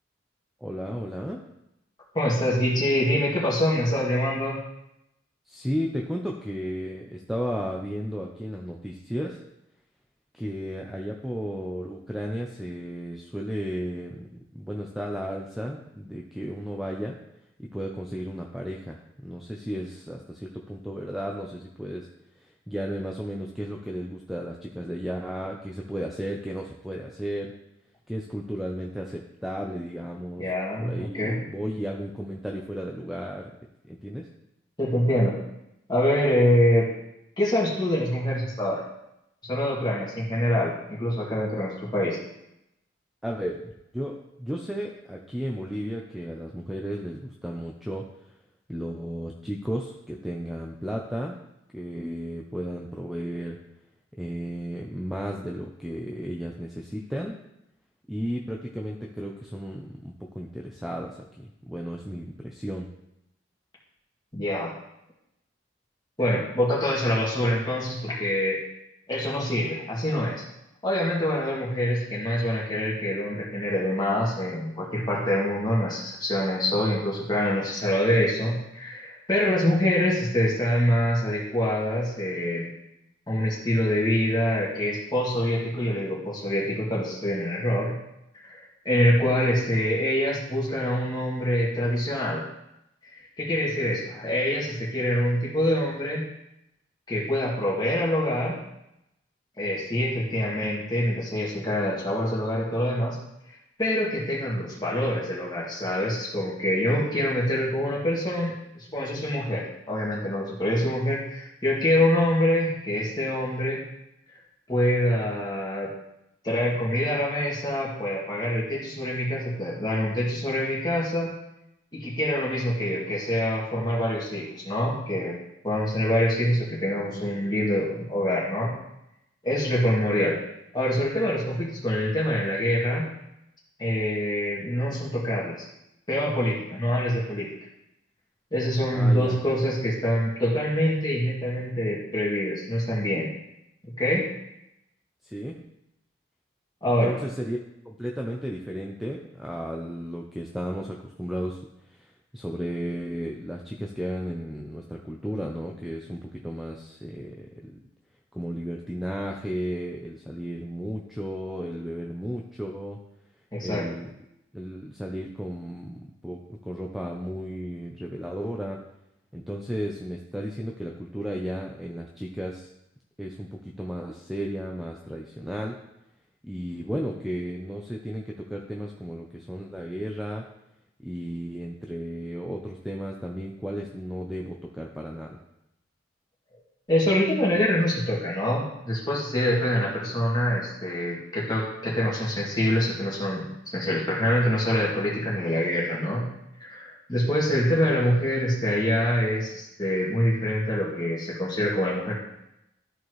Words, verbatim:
Hola, hola. ¿Cómo estás, Guichi? Dime, ¿qué pasó? ¿Me estabas llamando? Sí, te cuento que estaba viendo aquí en las noticias que allá por Ucrania se suele, bueno, está a la alza de que uno vaya y pueda conseguir una pareja. No sé si es hasta cierto punto verdad, no sé si puedes guiarme más o menos qué es lo que les gusta a las chicas de allá, qué se puede hacer, qué no se puede hacer, qué es culturalmente aceptable, digamos. Por Ya, ok. ahí voy y hago un comentario fuera de lugar, ¿entiendes? Sí, te entiendo. A ver, eh, ¿qué sabes tú de las mujeres hasta ahora? O sea, no de Ucrania, sí, en general, incluso acá dentro de nuestro país. A ver, yo, yo sé aquí en Bolivia que a las mujeres les gustan mucho los chicos que tengan plata, que puedan proveer eh, más de lo que ellas necesitan y prácticamente creo que son un, un poco interesadas aquí. Bueno, es mi impresión. Ya. Bueno, bota todo eso a la basura entonces, porque eso no sirve, así no es. Obviamente van a haber mujeres que no es van a querer que el hombre genere de más en cualquier parte del mundo, no es excepción a eso, incluso Ucrania no se salva de eso. Pero las mujeres este, están más adecuadas eh, a un estilo de vida que es postsoviético, yo le digo postsoviético, tal vez estoy en el error, en el cual este, ellas buscan a un hombre tradicional. ¿Qué quiere decir eso? Ellas este, quieren un tipo de hombre que pueda proveer al hogar, eh, sí, efectivamente, mientras ella se carga de las labores del hogar y todo lo demás, pero que tengan los valores del hogar, ¿sabes? Es como que yo quiero meterme con una persona, supongo yo soy mujer, obviamente no lo sé, pero yo soy mujer, yo quiero un hombre, que este hombre pueda traer comida a la mesa, pueda pagar el techo sobre mi casa, pueda dar un techo sobre mi casa y que quiera lo mismo que yo, que sea formar varios hijos, ¿no? Que podamos tener varios hijos o que tengamos un lindo hogar, ¿no? Eso es lo primordial. Ahora, sobre el tema de los conflictos con el tema de la guerra, eh, no son tocables. Peor política, no hables de política. Esas son Ah, dos ya. cosas que están totalmente y netamente prohibidas, no están bien. ¿Ok? Sí. Ahora, Entonces sería completamente diferente a lo que estábamos acostumbrados sobre las chicas que hagan en nuestra cultura, ¿no? Que es un poquito más eh, el- como libertinaje, el salir mucho, el beber mucho, exacto. el, el salir con, po- con ropa muy reveladora. Entonces me está diciendo que la cultura ya en las chicas es un poquito más seria, más tradicional y bueno, que no se tienen que tocar temas como lo que son la guerra y entre otros temas también cuáles no debo tocar para nada. Eh, sobre el tema de la guerra no se toca, ¿no? Después sí depende de la persona, este, qué, to- qué temas son sensibles o qué no son sensibles. Pero generalmente no se habla de política ni de la guerra, ¿no? Después, el tema de la mujer este, allá es este, muy diferente a lo que se considera como la mujer.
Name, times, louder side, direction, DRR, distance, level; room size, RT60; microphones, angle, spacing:
voice 1, 0.6-1.4 5.5-9.4 10.3-17.2 17.6-22.1 22.4-27.6 28.1-30.5 30.8-33.5 33.9-34.3 43.2-48.1 48.7-51.4 51.7-53.6 54.2-57.3 58.1-62.9 130.1-130.3 138.9-139.4 145.2-145.7 147.0-147.6 147.8-151.6 151.9-157.8 158.3-163.0 163.6-164.1 164.5-168.8 169.3-172.7 173.2-175.8 176.4-180.5 181.0-185.4, equal, ahead, -1 dB, 0.5 m, -34 dB
voice 2, 2.1-4.6 30.4-31.4 34.8-35.3 35.9-36.9 37.4-38.8 39.4-42.2 64.3-64.7 66.2-68.6 69.1-70.4 70.8-82.7 83.3-87.9 88.4-92.4 93.1-96.2 97.1-98.6 99.6-103.2 103.8-108.5 108.9-113.8 114.7-115.9 116.4-121.3 121.9-125.4 125.6-128.7 129.4-130.3 130.7-133.1 133.8-135.7 136.1-137.5 138.5-143.3 143.8-144.3 146.8-147.1 163.5-163.9 186.9-196.3 196.6-202.1, left 1 dB, 20° left, -5 dB, 2.2 m, -25 dB
13.5 x 4.5 x 3.1 m, 0.84 s
head